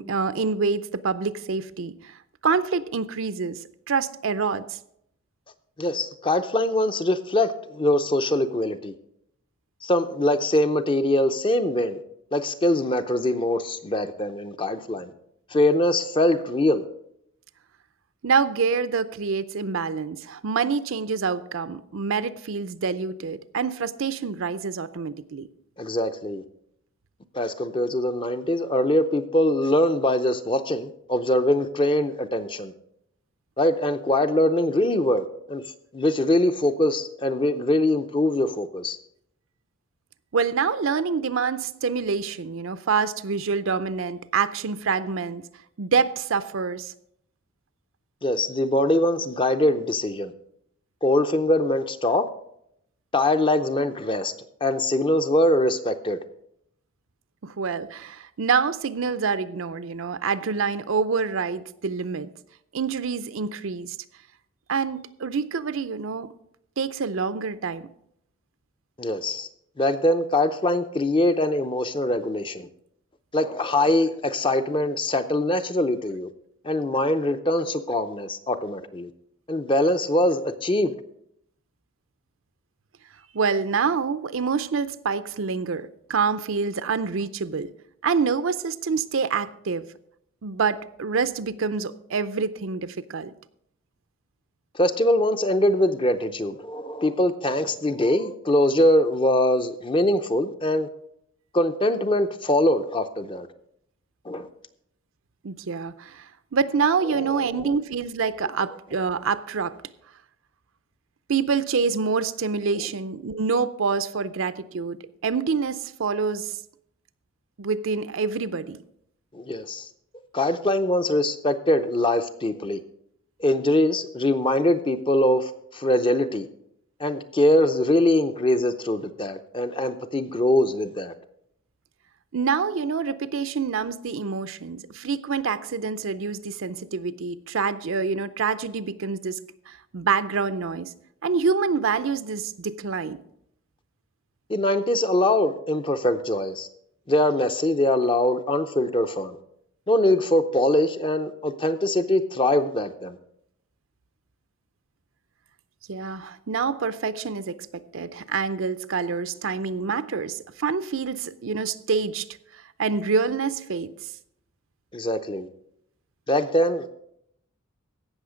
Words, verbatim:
uh, invades the public safety. Conflict increases, trust erodes. Yes, kite flying ones reflect your social equality. Some like same material, same wind. Like skills matters the most back then in kite flying. Fairness felt real. Now, gear the creates imbalance. Money changes outcome, merit feels diluted, and frustration rises automatically. Exactly. As compared to the nineties, earlier people learned by just watching, observing, trained attention, right? And quiet learning really worked, and f- which really focus and re- really improves your focus. Well, now learning demands stimulation, you know, fast visual dominant, action fragments, depth suffers. Yes, the body once guided decision. Cold finger meant stop, tired legs meant rest, and signals were respected. Well, now signals are ignored, you know, adrenaline overrides the limits, injuries increased, and recovery, you know, takes a longer time. Yes. Back then, kite flying create an emotional regulation. Like high excitement settle naturally to you, and mind returns to calmness automatically. And balance was achieved. Well, now emotional spikes linger, calm feels unreachable, and nervous systems stay active, but rest becomes everything difficult. Festival once ended with gratitude. People thanks the day, closure was meaningful, and contentment followed after that. Yeah. But now, you know, ending feels like a up, uh, abrupt. People chase more stimulation, no pause for gratitude. Emptiness follows within everybody. Yes. Kite flying once respected life deeply. Injuries reminded people of fragility, and cares really increases through that, and empathy grows with that. Now, you know, repetition numbs the emotions. Frequent accidents reduce the sensitivity. Trag- uh, you know, tragedy becomes this background noise, and human values this decline. The nineties allowed imperfect joys. They are messy, they are loud, unfiltered fun. No need for polish, and authenticity thrived back then. Yeah, now perfection is expected. Angles, colors, timing matters. Fun feels, you know, staged, and realness fades. Exactly. Back then,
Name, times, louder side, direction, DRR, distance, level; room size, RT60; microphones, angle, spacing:
voice 1, 0.0-2.2 2.4-3.6 3.9-4.8 18.2-25.5 40.3-45.4 45.8-46.9 57.4-62.3 62.7-64.0 64.7-66.3 66.8-67.9 83.3-87.7 88.0-89.9 90.4-93.3 105.4-106.2 106.5-109.7 111.3-116.5 117.6-118.8 132.3-139.4 139.7-140.9 141.2-143.2 155.9-162.3 162.8-163.9, right 5 dB, 70° right, 14 dB, 0.5 m, -26 dB
voice 2, 5.8-8.9 9.8-12.0 12.3-15.1 15.5-16.8 25.8-26.4 27.3-32.7 33.6-35.6 35.9-39.0 48.2-50.3 51.0-52.3 53.1-54.3 54.6-56.2 69.0-69.5 69.8-72.7 73.3-76.3 76.6-79.1 79.5-80.9 94.7-100.9 101.5-103.5 104.2-104.5 107.1-107.7 119.3-119.9 120.3-122.8 123.4-126.5 127.0-131.1 144.5-146.7 147.1-149.4 149.9-153.2 164.9-165.5 166.3-167.0, left 1 dB, 25° left, 9 dB, 0.6 m, -23 dB
16.0 x 6.4 x 5.0 m, 0.74 s
head